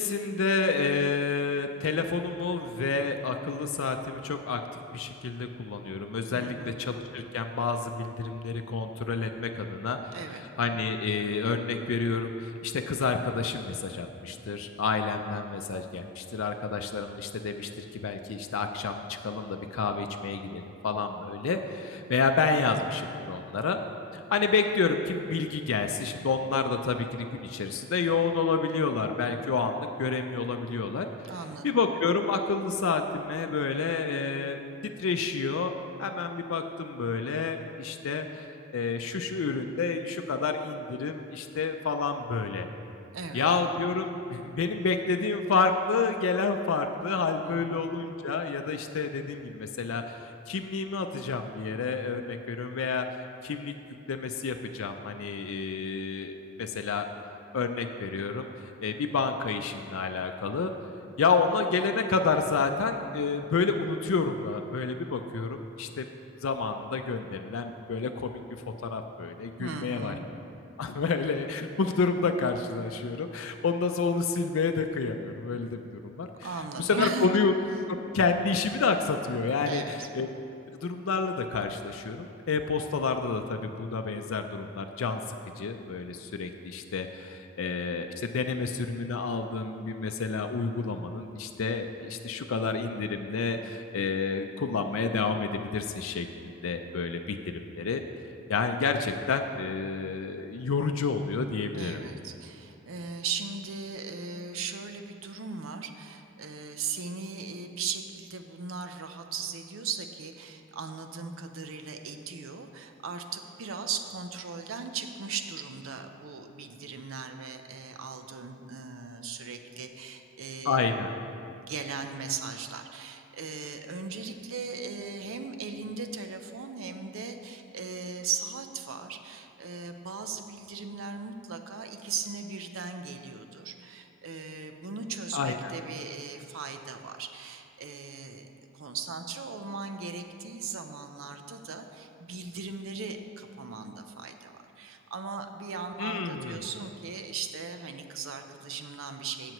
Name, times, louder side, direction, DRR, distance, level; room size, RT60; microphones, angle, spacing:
voice 1, 0.0-4.6 4.9-10.2 10.6-23.8 24.1-31.3 31.6-34.6 35.0-35.7 36.0-38.5 38.7-42.7 43.3-53.1 53.4-53.7 54.1-57.1 57.5-58.5 58.8-60.7 61.2-66.1 66.4-68.4 68.8-70.1 70.8-76.5 76.8-77.5 78.1-80.3 80.8-85.2 85.6-98.0 98.5-102.0 120.7-121.1 135.3-135.7 146.0-146.6, left 4 dB, 80° left, 6 dB, 0.4 m, -29 dB
voice 2, 6.3-6.7 10.1-10.5 31.2-31.7 43.1-43.5 47.4-47.9 69.6-70.3 76.4-77.4 79.6-80.1 101.7-121.0 121.5-138.5 138.7-149.5, right 5 dB, 80° right, 7 dB, 0.6 m, -38 dB
16.5 x 6.7 x 3.0 m, 2.7 s
head